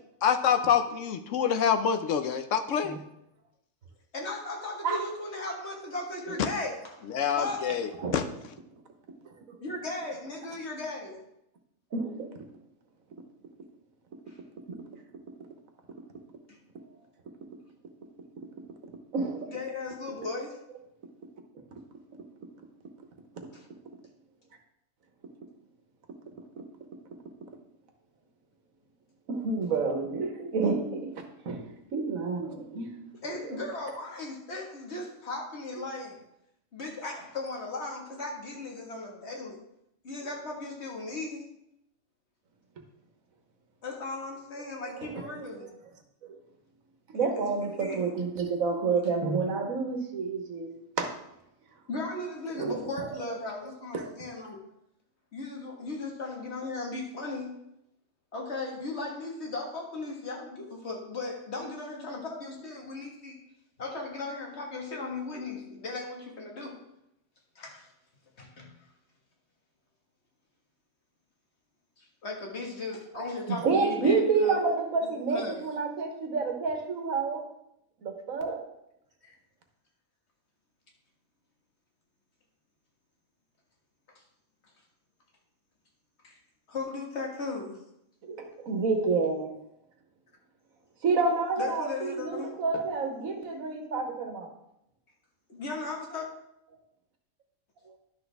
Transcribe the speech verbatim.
I stopped talking to you two and a half months ago, gang. Stop playing. And I stopped talking to you two and a half months ago because you're gay. Now I'm gay. You're gay, nigga. You're gay. Gay ass little boy. Bro, he's lying. And girl, why is that just popping it like, bitch? I don't want to lie because I get niggas on the daily. You ain't got to pop your shit with me. That's all I'm saying. Like, keep it real. That's all I'm fucking with these niggas on Clubhouse. When I do this shit, it's just. Girl, I knew this nigga before Clubhouse. That's what I'm saying. Like, you just, you just trying to get on here and be funny. Okay, you like Niecy, go fuck with Niecy, I don't give a fuck. But don't get on here trying to pop your shit with Niecy. Don't try to get on here and pop your shit on me with Niecy. That ain't what you finna do. Like a bitch just on here talking to me. Bitch, you see my motherfucking message when I text you that a tattoo hoe? The fuck? Who do tattoos? Get that. She don't know how to do the Clubhouse. Give your green pocket to them all. Young Oscar?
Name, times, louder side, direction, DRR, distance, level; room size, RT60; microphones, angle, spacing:
voice 1, 0.2-3.0 6.4-6.5 7.1-7.9 8.1-8.2, left 8 dB, 70° left, 9 dB, 0.9 m, -26 dB
voice 2, 4.1-7.1 7.4-7.9 9.6-11.2 14.3-14.4 16.5-16.6 19.5-20.6 23.5-23.7 33.2-36.2 36.7-39.6 40.0-41.5 43.8-45.7 47.2-47.5 47.8-48.1 51.9-54.6 55.3-57.6 58.3-63.4 63.8-66.8 67.6-67.9 68.4-68.7 72.0-74.6 75.3-75.6 79.3-79.4 86.2-86.4 86.7-87.8 91.6-92.5 95.5-96.3, left 3 dB, 55° left, 0 dB, 1.9 m, -37 dB
voice 3, 11.9-12.4 14.7-14.8 19.1-19.5 29.3-33.0 44.8-45.2 45.5-45.7 46.2-46.4 47.1-51.2 52.6-53.2 53.9-54.1 73.6-77.5 78.0-78.7 88.2-89.5 91.0-94.5, right 4 dB, 85° right, 5 dB, 1.6 m, -29 dB
11.5 x 6.3 x 3.4 m, 0.80 s
omnidirectional pair, 1.4 m